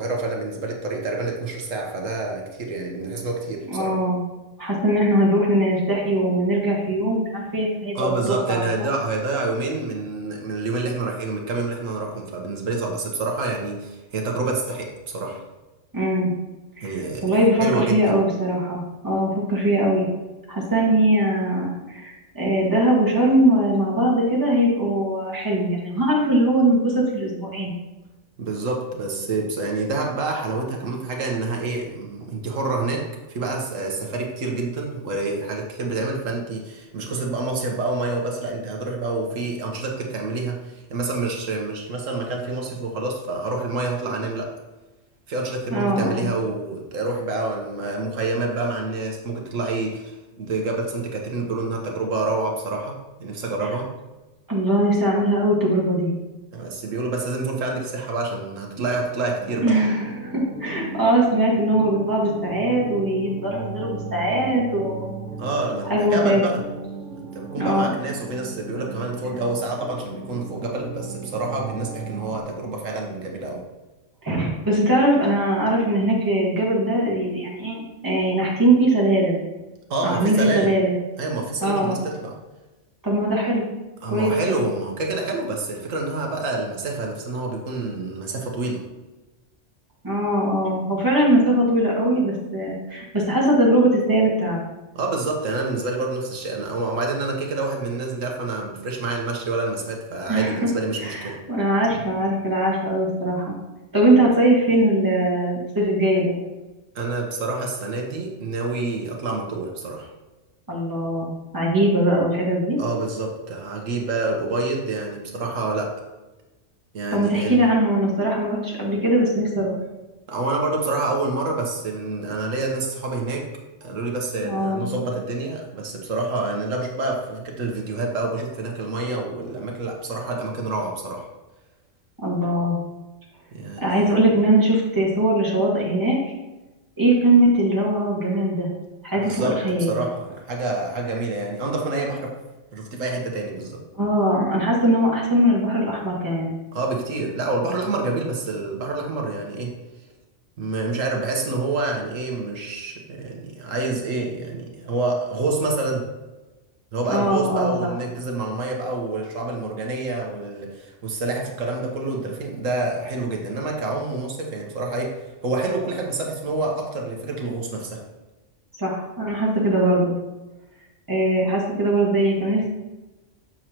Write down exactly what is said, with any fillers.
القاهره، فانا بالنسبه لي الطريق تقريبا اتناشر ساعه، فده كتير يعني، بحس ان هو كتير بصراحه. اه، حاسه ان احنا هنروح نرتاحي ونرجع في يوم، مش عارفه ايه، اه هيبقى بالظبط، يعني متوقع هيضيع صح؟ هيضيع يومين من من اليوم اللي احنا رايحينه، من كام يوم اللي احنا هنروحهم، فبالنسبه لي صعب، بس بصراحه يعني هي تجربه تستحق بصراحه. امم والله يعني بفكر حلوه فيها قوي جدا. بصراحه، اه بفكر فيها قوي. حاسه ان هي آه، دهب وشرم مع بعض كده هيبقوا حلو يعني، هعرف اللي هو ننبسط في الاسبوعين. بالظبط، بس بس يعني دهب بقى حلاوتها كمان في حاجه انها ايه، انت حره هناك، في بقى س- سفاري كتير جدا وحاجات كتير بتعمل، فانت مش قصه بقى مصيف بقى وميه وبس، لا انت هتروحي بقى وفي انشطه كتير تعمليها. يعني مثلا مش مش مثلا مكان فيه مصيف وخلاص فهروح الميه هطلع انام، لا، في انشطه كتير اه ممكن تعمليها، اه وتروح بقى م- مخيمات بقى مع الناس، ممكن تطلعي ده جبل سانت كاترين، بيقولوا انها تجربه روعه بصراحه، نفسي اجربها. الله، نفسي اعملها قوي التجربه دي. بس بيقولوا بس لازم يكون في عندك صحه بقى، عشان هتطلعي هتطلعي كتير بقى. اه، سمعت ان هم بيطلعوا بالساعات ويفضلوا ينزلوا بالساعات اه، ما انت وحاجه جبل متعبه. بقى، انت بيكون بقى معاك اه ناس، وفي ناس بيقول لك كمان فوق الجو ساعه طبعا عشان بيكون فوق جبل، بس بصراحه الناس بتحكي ان هو تجربه فعلا جميله قوي. بس تعرف، انا اعرف ان هناك الجبل ده يعني ايه، آه، نحتين فيه سلالم اه، او ما في عاملين فيه سلالم. سلالم. ايوه، ما في سلالم عشان الناس اه، تطلع. طب ما ده حلو، اه، ما هو كويس. حلو، ما هو كده كده حلو، بس الفكره انها بقى المسافه نفسها ان هو بيكون مسافه طويله. اه اه، هو فعلا المسافة طويلة قوي، بس بس حاسة تجربة تستاهل التعب. اه بالظبط، يعني انا بالنسبه لي برضه نفس الشيء، انا وبعدين انا كده كده واحد من الناس، انت عارف انا ما بيفرقش معايا المشي ولا المسافات، فعادي بالنسبه لي مش مشكله. انا عارفة عارفة انا عارفة قوي الصراحة. طب انت هتصيف فين ال- الصيف الجاي ده؟ انا بصراحه السنه دي ناوي اطلع مطروح بصراحه. الله، عجيبة بقى والحتت دي. اه بالظبط، عجيبه الأبيض يعني بصراحه، لا طب ما يعني تحكي لي ال... عنها، وانا الصراحة ما رحتش قبل كده بس نفسي اروح. او انا برضو بصراحه اول مره، بس من... انا ليا ناس صحابي هناك قالوا لي بس اه نظبط الدنيا، بس بصراحه يعني لا، بشوف بقى في فكره الفيديوهات بقى، وبشوف هناك الميه والاماكن، لا بصراحه الاماكن روعه بصراحه. الله، عايزة اقول يعني لك ان انا شفت صور لشواطئ هناك، ايه قمة الروعة والجمال ده، حاجة فوق بالظبط، الخيال. بصراحه حاجه حاجه جميله، يعني انضف من اي بحر شفتيه في اي حته تاني بالظبط. اه، انا حاسة ان هو احسن من البحر الاحمر كمان. اه بكتير، لا هو البحر الاحمر جميل، بس البحر الاحمر يعني ايه، م- مش عارف، بحس ان هو يعني ايه، مش يعني عايز ايه، يعني هو غوص مثلا، اللي هو بقى الغوص اه اه بقى، وانك صح. تنزل مع الميه بقى، والشعاب المرجانيه وال... والسلاحف والكلام ده كله، والدلافين ده حلو جدا، انما كعوم ومصيف يعني بصراحه ايه، هو حلو كل حاجه، بس انا بحس ان هو اكتر لفكره الغوص نفسها. صح، انا حاسة كده برضو. إيه، حاسة كده برضو زي كان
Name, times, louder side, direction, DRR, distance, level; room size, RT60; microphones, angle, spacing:
voice 1, 0.0-4.0 7.9-15.4 16.8-17.2 17.6-18.2 28.4-44.5 45.3-53.9 56.5-59.8 65.4-66.6 67.3-73.6 79.9-80.7 81.2-82.4 84.0-88.8 94.9-101.4 106.9-110.1 112.8-115.9 116.9-117.6 120.3-123.5 123.8-131.3 133.5-134.1 139.2-142.3 142.7-143.8 146.7-149.7 150.6-156.1 156.9-168.0, right 3 dB, 90° right, 1 dB, 1.5 m, -27 dB
voice 2, 3.7-4.2 4.6-8.6 15.9-16.3 16.8-20.1 20.5-27.7 45.7-46.2 54.5-56.1 59.6-65.1 65.8-66.5 67.6-67.9 74.2-79.4 80.0-81.0 81.6-82.0 83.0-83.7 84.1-84.5 90.0-94.6 100.3-100.7 101.0-103.5 103.9-106.4 110.7-111.3 111.5-112.8 117.1-119.8 124.4-124.8 132.2-132.8 133.8-136.2 137.0-138.7 139.0-140.0 143.9-146.5 157.1-157.7 168.8-170.1 171.1-172.7, right 1 dB, 15° right, -5 dB, 1.7 m, -21 dB
sound 1, 59.4-72.4, right 3 dB, 70° right, 1.4 m, -36 dB
7.5 x 6.3 x 3.0 m, 1.1 s
omnidirectional pair, 1.3 m